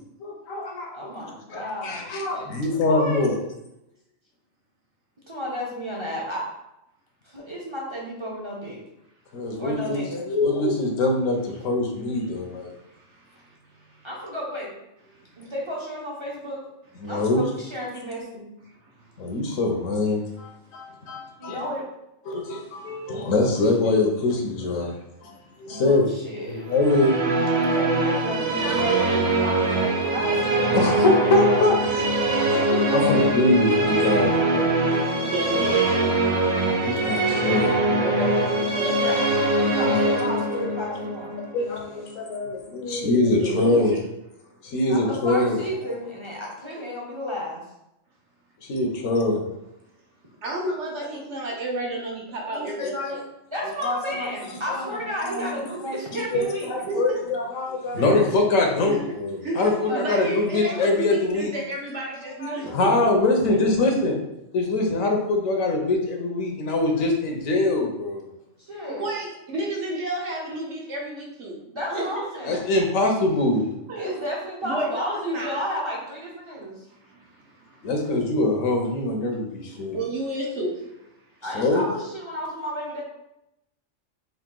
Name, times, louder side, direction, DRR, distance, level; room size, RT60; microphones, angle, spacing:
voice 1, 0.2-0.9 1.5-3.3 9.3-10.0 10.2-12.7 17.0-17.4 19.2-21.6 22.3-24.9 25.2-26.1 26.5-27.1 28.6-29.2 30.7-31.7 32.5-34.7 36.8-37.7 39.8-39.9 40.5-40.6 41.5-43.9 44.6-45.6 48.7-49.3 52.5-53.2 53.8-54.3 54.7-54.9 55.2-61.5 62.4-64.2 64.5-68.2 72.4-73.6 77.8-80.0 81.5-81.8, left 2 dB, 80° left, 2 dB, 1.2 m, -23 dB
voice 2, 0.9-2.6 2.9-3.3 5.3-6.5 7.2-8.8 9.6-10.3 14.0-14.7 15.4-16.6 17.0-18.4 21.4-21.8 25.6-26.7 27.5-30.4 39.8-41.4 44.9-47.6 53.5-56.7 59.9-60.0 68.7-69.1 71.7-72.7 74.0-76.8 81.4-83.0, equal, 25° right, -4 dB, 0.7 m, -32 dB
voice 3, 12.7-14.1 15.1-15.3 18.8-19.1 19.4-19.5 21.1-21.2 22.3-22.5 22.9-23.3 32.4-33.0 34.6-36.1 37.9-39.3 43.3-44.0 50.4-53.2 56.9-57.2 58.0-58.2 58.9-59.0 59.4-63.1 69.0-71.6 71.9-72.2 73.9-74.2 74.6-75.6 76.9-77.9 79.9-81.0, right 1 dB, 65° right, -2 dB, 1.2 m, -32 dB
Musical instrument, 26.7-42.1, right 2 dB, 90° right, 1.2 m, -23 dB
3.8 x 2.7 x 3.7 m, 0.86 s
omnidirectional pair, 1.4 m